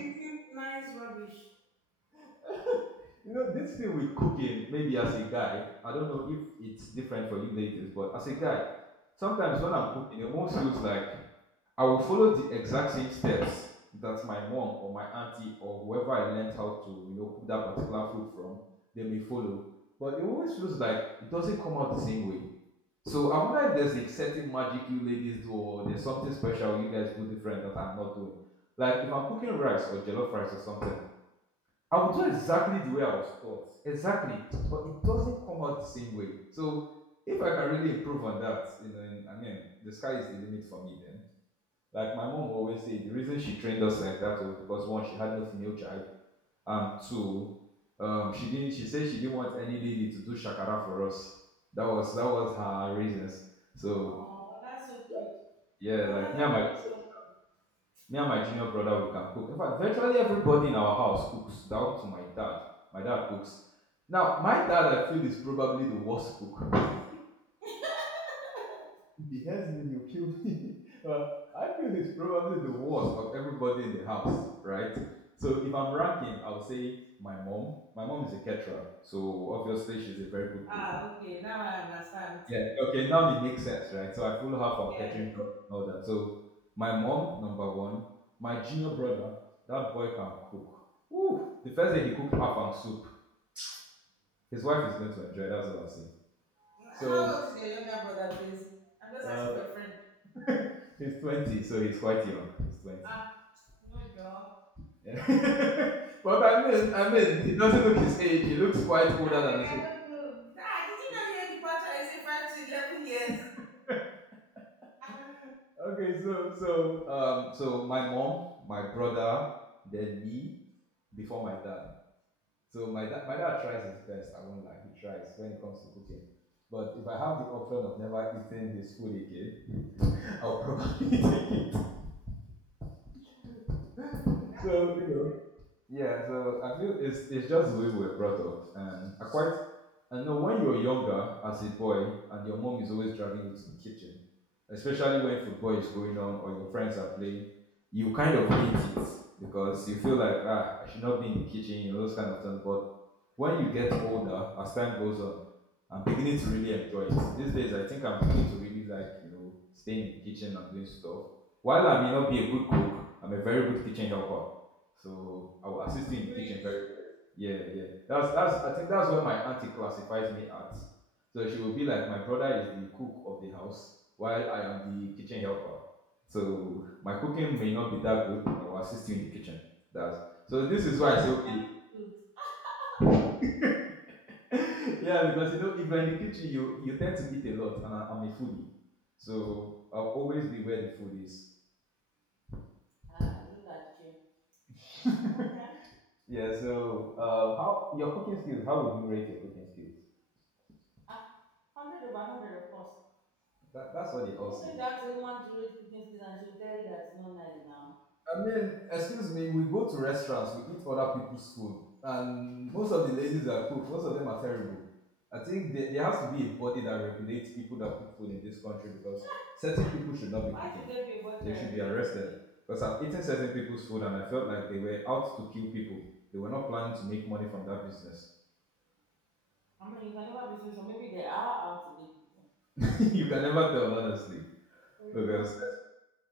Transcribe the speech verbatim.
Nice rubbish. You know, this thing with cooking, maybe as a guy, I don't know if it's different for you ladies, but as a guy, sometimes when I'm cooking, it almost feels like I will follow the exact same steps that my mom or my auntie or whoever I learned how to, you know, cook that particular food from, they may follow. But it always feels like it doesn't come out the same way. So I wonder if there's a certain magic you ladies do, or there's something special you guys do different that I'm not doing. Like if I'm cooking rice or jollof rice or something, I will do exactly the way I was taught. Exactly. But it doesn't come out the same way. So if I can really improve on that, you know, and, I mean, the sky is the limit for me then. Like my mom always say, the reason she trained us like that was because one, she had no female child, and two, um, she didn't. She said she didn't want any lady to do shakara for us. That was that was her reasons. So Oh, that's so good. yeah, like me and my That's so me and my junior brother, we can cook. In fact, virtually everybody in our house cooks, down to my dad. My dad cooks. Now, my dad, I feel, is probably the worst cook. If he hears me, he'll kill me. Uh, I feel he's probably the worst of everybody in the house, right? So if I'm ranking, I would say my mom. My mom is a caterer, so obviously she's a very good cook. Ah, okay. Now I understand. Yeah, okay, now it makes sense, right? So I follow her for Yeah. catering job and all that. So my mom, number one, my junior brother, that boy can cook. Woo! The first day he cooked afang soup. His wife is going to enjoy. That's what I'll say. How So old is your younger brother, please? I'm just asking uh, for a friend. he's twenty, so he's quite young. He's twenty. Ah, no job. Yeah. But I mean, I mean, he doesn't look his age. He looks quite older than his I age. don't know. Ah, did you not hear the pattern? I say five to eleven years. Okay, so so um so my mom, my brother, then me, before my dad. So my dad, my dad tries his best. I won't lie, he tries when it comes to cooking. But if I have the option of never eating his food again, I'll probably take it. So you know, yeah. So I feel it's it's just the way we were brought up, and I quite. I know when you're younger as a boy, and your mom is always dragging you to the kitchen, especially when football is going on or your friends are playing, you kind of hate it because you feel like ah, I should not be in the kitchen, you know, those kind of things. But when you get older, as time goes on, I'm beginning to really enjoy it. These days, I think I'm beginning to really like, you know, staying in the kitchen and doing stuff. While I may not be a good cook, I'm a very good kitchen helper. So I will assist you in the kitchen Great. very well. Yeah, yeah. That's that's I think that's what my auntie classifies me as. So she will be like my brother is the cook of the house while I am the kitchen helper. So my cooking may not be that good, but I will assist you in the kitchen. That's so this is why I say okay. Good. Yeah, because you know, if you're in the kitchen, you you tend to eat a lot, and I, I'm a foodie, so I'll always be where the food is. Ah, look at you. Okay. Yeah. So, uh, how your cooking skills? How would you rate your cooking skills? Ah, hundred over hundred, of course. That that's what they all Most say. times you ask a woman to rate cooking skills, and she'll tell you that it's not nice now. I mean, excuse me, we go to restaurants, we eat other people's food, and most of the ladies that cook, most of them are terrible. I think there, there has to be a body that regulates people that cook food in this country because certain people should not be Why cooking. should there be a body They that should be regulates arrested. it? Because I've eaten certain people's food and I felt like they were out to kill people. They were not planning to make money from that business. I mean, you can never be so sure. Maybe they are out to make people. You can never tell, honestly. Very Because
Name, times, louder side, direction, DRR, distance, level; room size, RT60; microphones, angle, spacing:
voice 1, 0.0-1.5 54.0-55.3 56.0-57.0 67.6-68.9 80.7-82.4 84.8-85.2 96.8-98.7 99.0-99.9 103.0-103.3 103.8-104.5 109.2-113.4 115.0-115.2 121.1-121.2 134.5-134.7 135.0-135.1 166.3-166.7 180.9-181.2 181.5-181.6 181.9-183.1 193.1-194.1 195.3-195.7 201.1-201.3 201.8-202.9 204.4-207.9 219.2-219.5 219.8-219.9 220.5-222.3 229.8-232.1 232.3-232.4 235.0-235.7, right 2 dB, 75° right, -6 dB, 0.6 m, -39 dB
voice 2, 2.1-2.8 3.2-8.6 9.2-9.8 10.1-11.2 11.8-13.6 14.0-18.6 18.9-19.6 20.0-20.9 21.3-22.5 23.0-28.3 28.8-31.0 31.9-33.6 33.8-36.8 37.3-41.2 41.9-46.0 46.7-47.5 48.0-51.3 51.7-53.4 53.7-54.1 55.1-55.2 55.8-56.6 57.1-57.2 58.1-62.6 62.9-63.5 64.1-67.1 69.3-71.2 71.5-74.9 75.4-76.9 77.2-80.6 82.5-84.9 85.1-85.4 85.7-86.3 86.8-88.0 88.4-89.3 89.7-90.8 91.1-91.4 91.8-92.9 93.5-93.7 94.5-96.1 96.9-97.3 99.2-99.6 100.3-102.5 102.8-103.0 105.0-109.8 113.9-114.0 115.1-119.4 119.8-120.5 121.1-121.8 122.7-125.7 126.1-126.2 126.7-131.8 132.3-132.4 133.2-133.6 134.0-135.3 135.9-139.5 140.1-144.2 144.7-147.4 147.9-152.8 153.4-155.4 155.9-159.5 159.9-161.2 161.6-164.4 165.0-167.1 167.4-170.8 171.3-173.9 174.2-175.8 176.3-179.6 179.9-180.2 180.5-181.6 183.0-183.7 184.5-188.6 189.2-191.4 194.8-195.5 196.3-199.9 203.7-204.7 208.3-214.8 215.3-217.9 218.2-219.2 219.6-220.5 221.4-222.3 222.7-225.2 225.5-226.0 226.3-228.2 232.8-234.4 235.1-235.7, equal, 5° right, -8 dB, 0.6 m, -31 dB
2.3 x 2.1 x 2.8 m, 0.87 s
hypercardioid pair, 95°, 17 cm